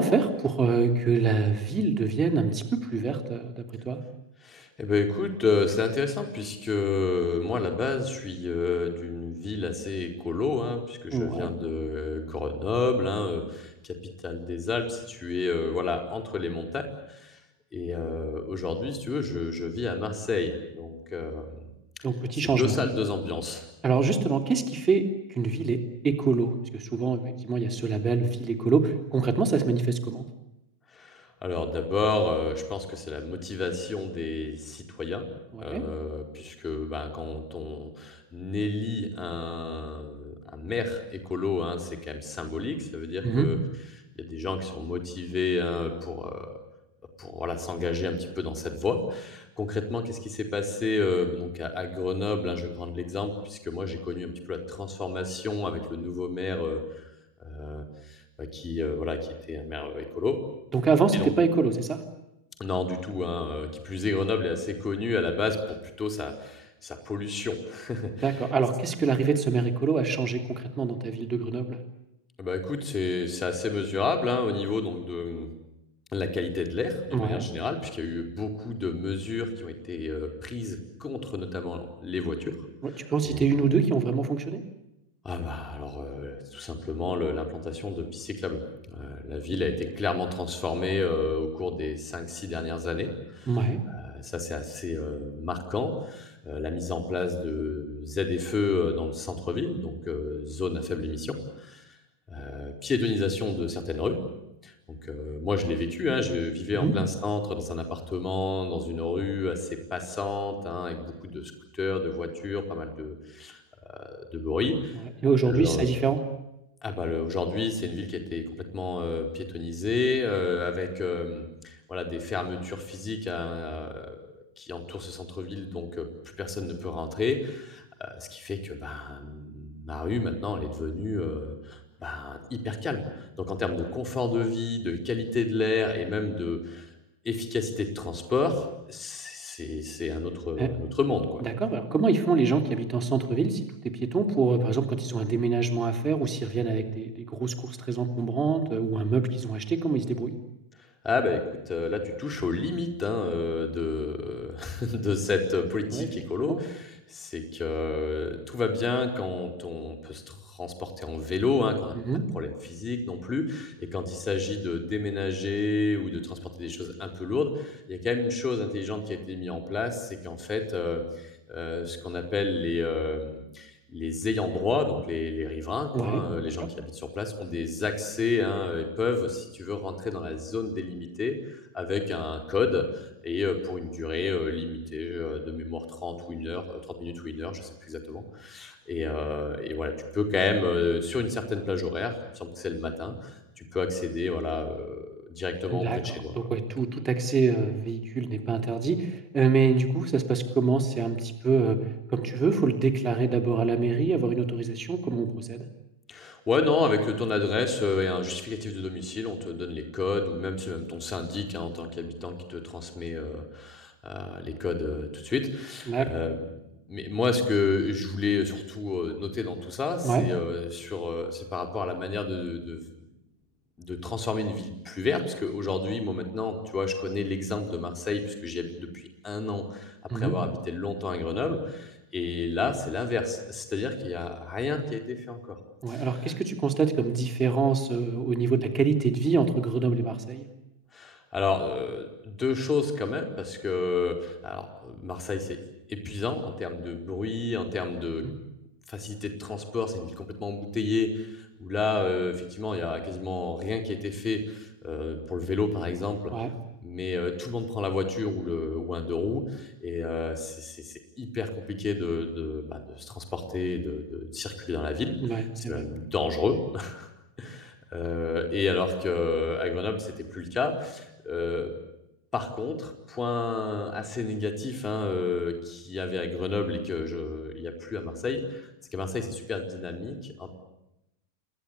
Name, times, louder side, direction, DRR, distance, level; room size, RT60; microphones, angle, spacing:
voice 1, 0.0-4.0 11.1-11.5 22.0-22.7 23.8-25.0 25.3-25.8 26.0-30.3 35.5-35.8 43.2-43.5 60.7-62.0 68.2-71.8 77.1-77.4 82.8-84.6 89.5-89.6 93.5-93.8 106.8-106.9 115.2-116.2 140.6-140.7 141.4-150.4 155.9-156.1 156.5-156.6 161.9-162.2 175.9-176.2 176.6-176.7 195.7-201.8 202.1-205.7 215.9-216.1 220.0-220.2 230.1-230.4 235.8-240.5 248.2-248.3 256.3-256.5 265.2-265.8, right 4 dB, 20° right, 5 dB, 3.3 m, -26 dB
voice 2, 4.4-17.4 17.7-21.6 22.3-23.6 30.9-35.3 35.6-43.6 44.2-46.5 47.2-57.0 57.4-59.2 59.5-60.4 61.1-61.3 62.6-68.4 72.4-75.5 76.1-82.6 82.9-83.4 85.2-93.6 93.9-101.8 102.3-104.2 104.6-115.0 115.5-115.9 116.8-124.2 124.6-126.1 126.4-136.9 137.2-141.4 151.0-162.0 162.3-196.3 206.1-216.4 216.9-222.8 223.8-235.6 235.9-236.1 240.9-245.6 245.9-248.3 248.9-256.3 256.8-267.1 267.4-271.7 272.3-280.5, left 3 dB, 20° left, 4 dB, 4.7 m, -30 dB
28.5 x 22.0 x 8.4 m, 0.87 s
figure-of-eight pair, 90°, 0 cm